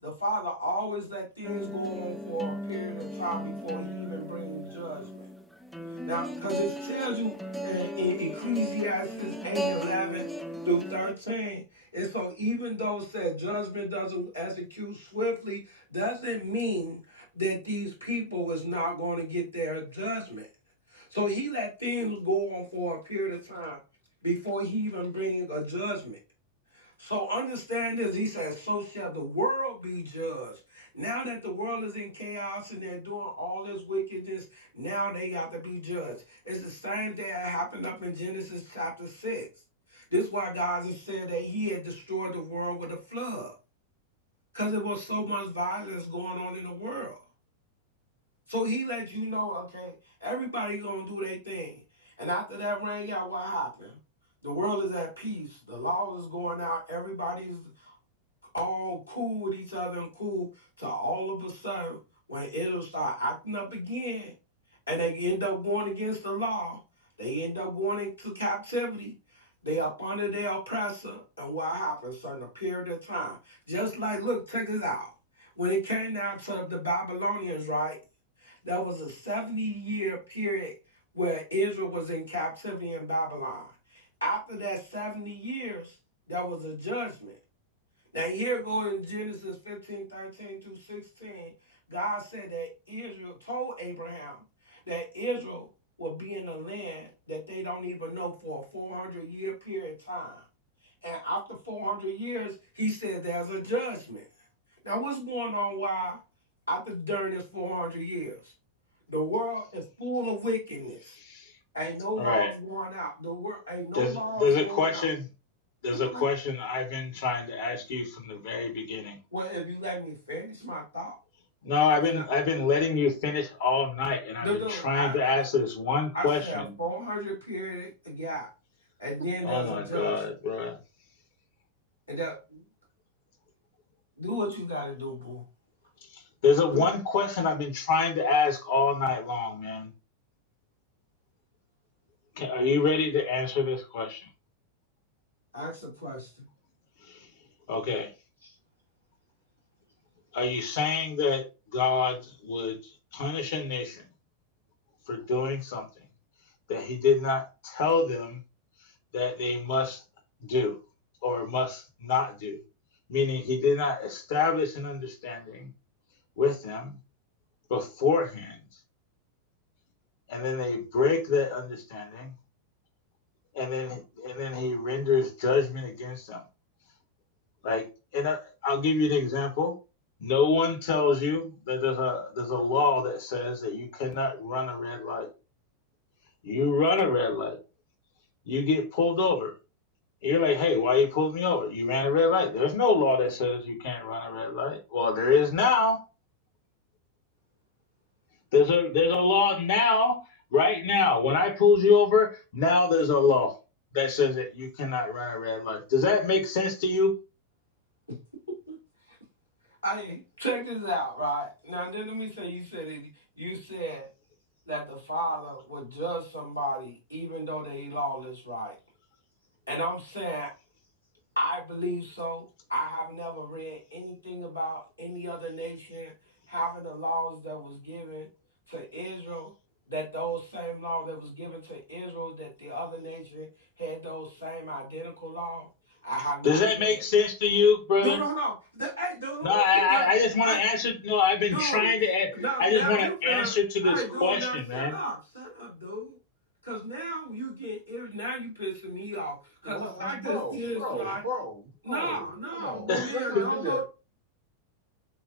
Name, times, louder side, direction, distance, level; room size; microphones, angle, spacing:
voice 1, 0.0-5.3 5.9-7.3 7.6-10.3 10.6-20.5 20.9-23.8 24.2-26.2 26.7-39.5 39.9-43.5 44.5-47.2 48.5-49.9 50.2-54.0 54.4-58.0 58.5-62.0 62.3-64.3 64.9-66.8 67.2-75.1 75.4-78.0 78.4-80.7 81.1-85.9 86.3-87.3 88.1-91.5 91.9-95.7 96.0-100.4 101.0-104.2 104.8-106.2 106.7-108.5 109.1-111.2 111.7-115.1 115.9-116.3 119.3-121.2 121.9-122.2 124.4-125.2 126.1-128.5 129.0-130.2 132.1-132.6 134.2-135.4 136.7-136.8 145.5-146.4 148.4-148.5 208.1-208.2 208.7-208.8 209.8-213.1 213.4-214.1 214.7-218.7 219.7-220.5 221.4-226.1 226.5-228.3 228.7-229.5 229.9-233.5 233.8-235.7 236.0-237.0 238.0-240.1 240.4-240.6 241.5-241.9 242.3-243.6 243.8-246.2 246.6-251.2 251.8-253.8, equal, 85° left, 2.5 m, -33 dB
sound 1, 1.4-11.1, equal, ahead, 0.6 m, -37 dB
voice 2, 112.2-112.5 113.9-115.2 115.8-119.2 121.6-126.7 129.4-130.8 136.4-139.9 142.4-144.3 147.1-147.2 147.7-148.1 150.3-151.4 151.7-152.8 153.1-154.0 155.1-155.9 156.7-158.4 159.1-160.0 160.4-160.8 161.2-162.6 163.1-165.7 166.4-167.0 167.7-168.6 170.3-172.3 173.5-176.4 177.6-177.8 178.1-179.7 180.2-185.3 186.4-187.6 188.5-189.5 190.2-196.0 198.5-200.2 200.5-203.5 203.9-207.1 236.4-238.2 239.4-244.9 252.9-253.4, left 4 dB, 55° left, 1.5 m, -26 dB
voice 3, 249.6-253.8, equal, 85° right, 2.6 m, -35 dB
7.6 x 2.6 x 2.6 m
figure-of-eight pair, 90°, 0 cm